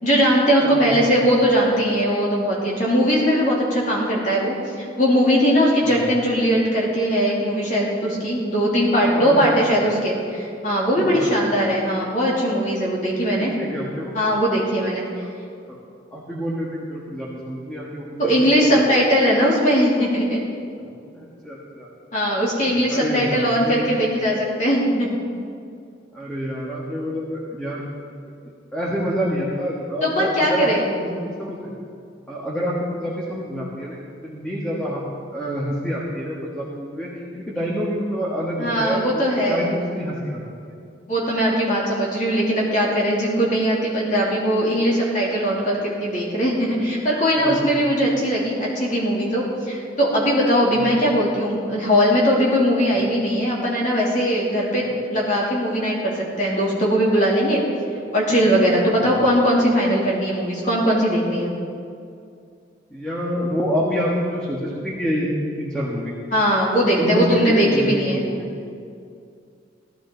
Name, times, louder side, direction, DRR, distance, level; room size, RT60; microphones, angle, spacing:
voice 1, 0.0-13.5 14.1-15.0 18.2-20.4 22.1-25.1 30.0-30.8 38.6-39.7 41.1-57.6 58.1-61.5 66.3-68.2, equal, 40° left, -4 dB, 3.0 m, -20 dB
voice 2, 0.6-1.1 5.8-6.0 9.0-10.0 11.0-11.5 13.6-14.1 15.7-15.8 16.1-19.0 21.1-21.9 22.9-23.9 26.1-27.8 28.7-31.7 32.3-33.9 34.2-35.0 35.3-40.5 47.4-47.7 50.7-51.0 54.8-54.9 59.0-59.2 62.9-65.3 65.6-66.1 67.0-68.5, equal, 5° left, -5 dB, 1.5 m, -27 dB
17.0 x 12.5 x 4.0 m, 2.4 s
head